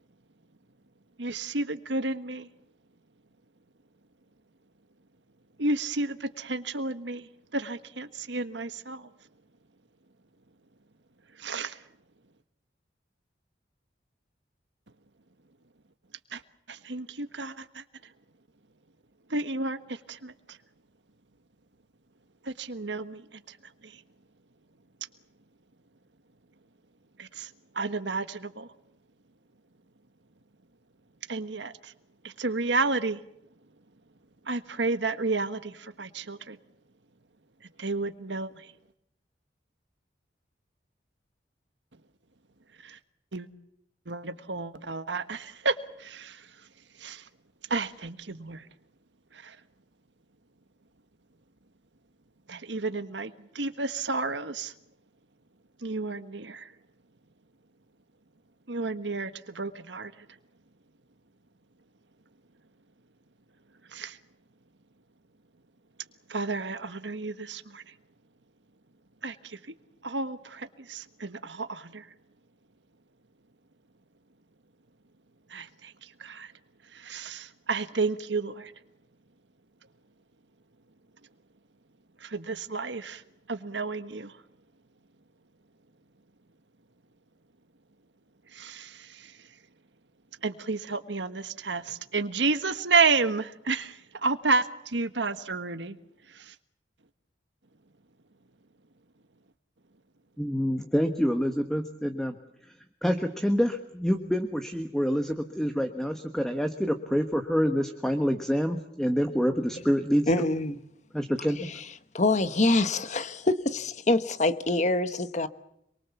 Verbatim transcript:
You see the good in me. You see the potential in me that I can't see in myself. I thank you, God, that you are intimate, that you know me intimately. It's unimaginable. And yet, it's a reality. I pray that reality for my children, that they would know me. You write a poem about that. I thank you, Lord, that even in my deepest sorrows, you are near. You are near to the brokenhearted. Father, I honor you this morning. I give you all praise and all honor. I thank you, God. I thank you, Lord, for this life of knowing you. And please help me on this test. In Jesus' name, I'll pass it to you, Pastor Rudy. Thank you, Elizabeth. And uh, Pastor Kenda, you've been where she, where Elizabeth is right now. So could I ask you to pray for her in this final exam, and then wherever the Spirit leads her, mm. Pastor Kenda? Boy, yes. It seems like years ago.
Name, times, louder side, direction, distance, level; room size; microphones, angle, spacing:
voice 1, 1.2-2.5 5.6-9.1 11.4-11.8 16.3-16.4 16.7-17.8 19.3-20.6 22.4-23.6 23.8-24.0 27.2-27.5 27.7-28.7 31.3-31.9 32.2-33.2 34.5-36.6 37.8-38.7 42.8-43.0 43.3-43.5 44.1-46.5 47.0-47.2 47.7-48.6 49.3-49.6 52.5-54.7 55.8-56.7 58.7-60.1 63.9-64.2 66.3-67.8 69.2-69.6 70.0-72.1 75.5-75.9 76.2-76.5 76.9-78.7 82.2-83.2 83.5-84.3 88.5-89.3 90.4-96.0 96.3-96.5, right 3 dB, 80° right, 1.5 m, -31 dB
voice 2, 100.4-102.4 103.0-110.4 111.1-111.7, equal, 5° left, 1.3 m, -27 dB
voice 3, 110.3-110.8 111.6-111.8 112.1-115.5, left 2 dB, 40° left, 1.1 m, -25 dB
27.5 x 23.0 x 7.2 m
head